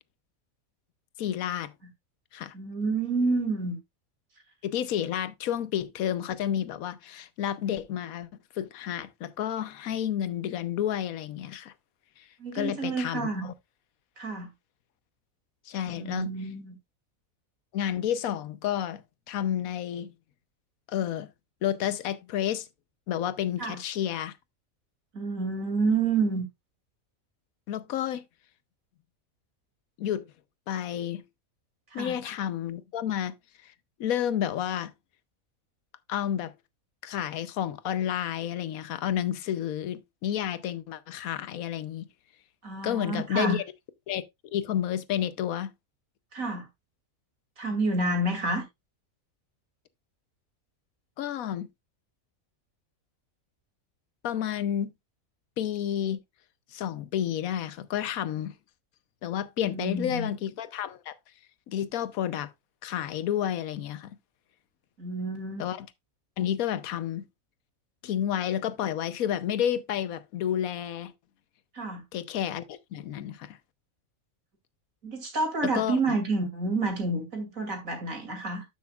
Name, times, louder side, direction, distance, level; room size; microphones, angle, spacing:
voice 1, 1.2-1.7 2.3-2.5 4.6-8.3 8.5-11.7 12.2-12.3 12.5-13.5 15.7-16.3 17.7-20.1 20.9-21.3 21.6-22.7 23.1-24.4 27.7-28.2 30.0-30.3 30.7-31.2 31.9-33.3 33.6-33.7 34.0-34.9 36.1-36.5 37.0-42.1 42.8-43.6 44.1-45.7 51.2-51.7 54.2-54.9 55.6-56.2 56.7-58.5 59.2-61.1 61.7-62.5 62.8-64.2 65.6-65.9 66.4-67.3 68.0-71.1 72.1-73.6 75.6-76.2, left 10 dB, 80° left, 1.2 m, -30 dB
voice 2, 2.5-3.8 12.4-13.5 14.2-14.5 15.9-16.7 23.6-23.8 25.1-26.4 31.9-32.2 42.6-43.6 46.3-46.7 47.6-48.6 59.6-60.3 65.0-65.6 71.7-72.0 75.0-78.6, right 3 dB, 75° right, 3.0 m, -29 dB
12.5 x 6.1 x 2.3 m
omnidirectional pair, 1.4 m